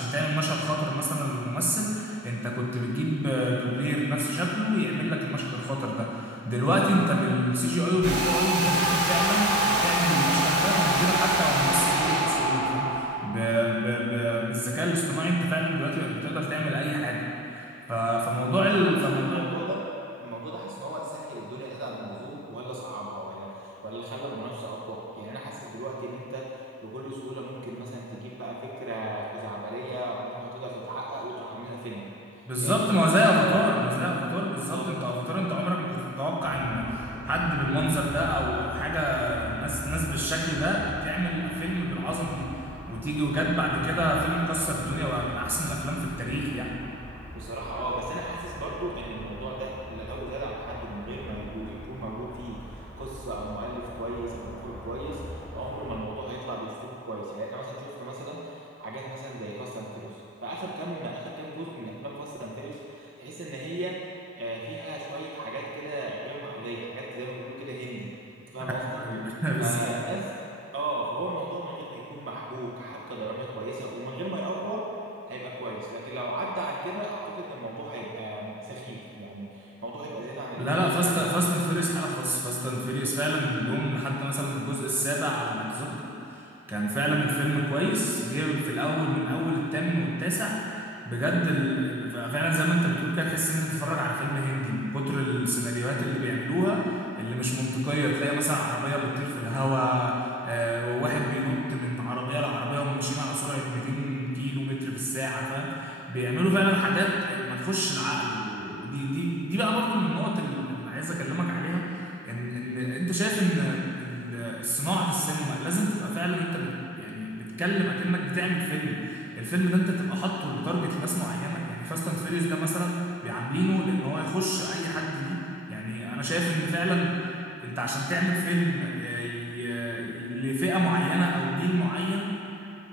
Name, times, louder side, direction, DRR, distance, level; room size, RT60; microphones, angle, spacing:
voice 1, 0.0-17.2 17.5-19.4 32.4-42.5 42.9-46.8 68.9-69.7 80.6-125.4 125.7-127.1 127.6-132.3, equal, 10° right, -3 dB, 1.0 m, -27 dB
sound 1, 8.0-13.1, right 1 dB, 55° right, 1.7 m, -24 dB
voice 2, 18.6-19.8 20.2-32.8 33.4-33.7 34.6-34.9 47.3-64.0 64.4-68.1 68.5-69.0 69.6-70.3 70.7-74.9 75.3-81.2, right 1 dB, 90° right, -4 dB, 1.0 m, -35 dB
sound 2, 36.4-56.0, equal, 10° left, 0.7 m, -41 dB
8.3 x 4.8 x 5.3 m, 2.8 s
head